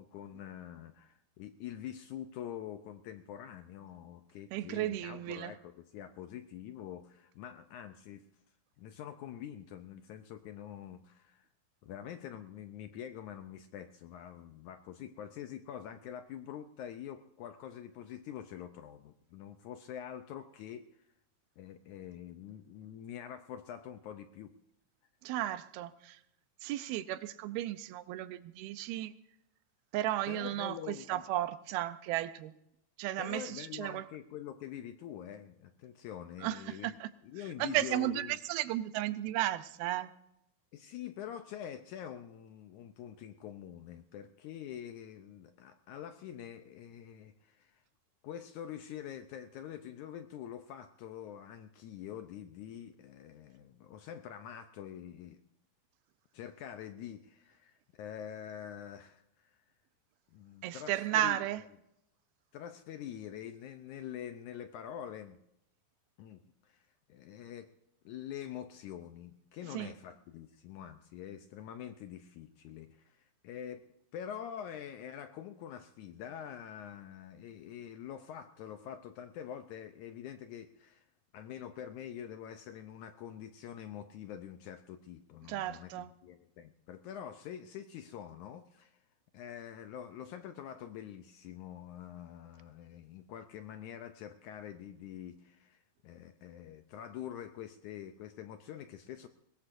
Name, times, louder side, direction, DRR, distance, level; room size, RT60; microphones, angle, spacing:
voice 1, 0.0-8.3 8.8-11.5 11.8-20.9 21.6-24.5 30.3-31.2 33.2-36.9 37.2-38.4 40.7-47.8 48.2-55.4 56.3-59.6 60.3-61.4 62.5-65.4 66.2-66.8 67.1-67.7 68.1-73.8 74.1-81.1 81.3-89.0 89.3-99.3, left 10 dB, 80° left, 8 dB, 1.7 m, -45 dB
voice 2, 4.5-5.5 25.2-26.2 26.6-29.1 29.9-32.5 33.0-34.0 36.4-37.1 37.6-40.1 60.6-61.6 69.7-69.9 85.5-86.1, right 13 dB, 90° right, 13 dB, 2.6 m, -34 dB
21.5 x 20.0 x 2.6 m, 0.80 s
omnidirectional pair, 4.3 m